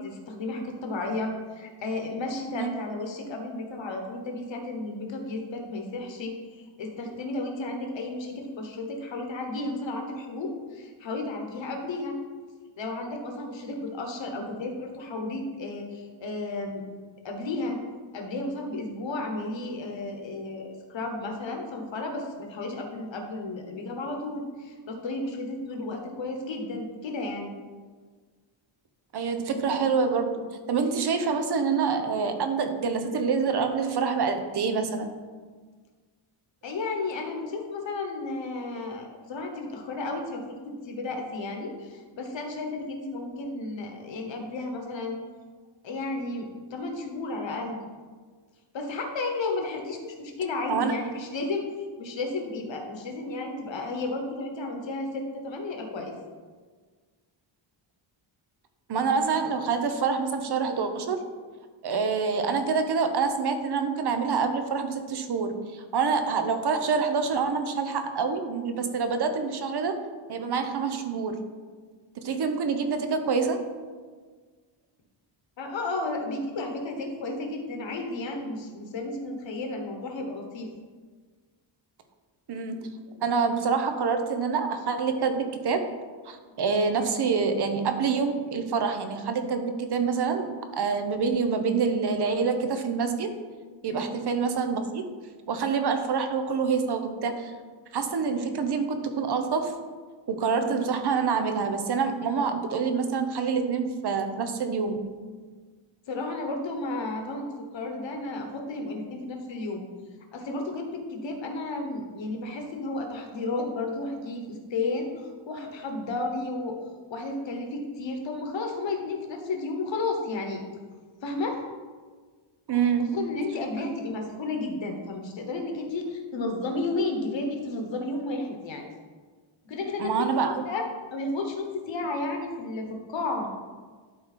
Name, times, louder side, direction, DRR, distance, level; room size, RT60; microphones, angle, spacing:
voice 1, 0.0-12.2 12.8-16.8 17.2-17.8 18.1-27.5 36.6-45.2 45.8-47.8 48.7-51.7 52.0-56.1 75.6-80.7 86.6-86.7 93.8-94.1 106.1-109.8 110.3-116.8 117.1-120.6 121.2-121.6 123.1-128.9 129.6-133.5, left 2 dB, 65° left, 3 dB, 1.3 m, -33 dB
voice 2, 29.1-35.1 50.7-50.9 58.9-61.2 61.8-70.0 70.3-71.4 72.2-73.7 82.5-82.9 83.2-85.9 86.3-93.3 93.8-95.1 95.5-97.5 97.9-99.7 100.3-105.2 122.7-123.3 130.0-130.6, right 5 dB, 55° right, 7 dB, 0.8 m, -26 dB
11.5 x 4.6 x 4.2 m, 1.5 s
wide cardioid pair, 170°, 49 cm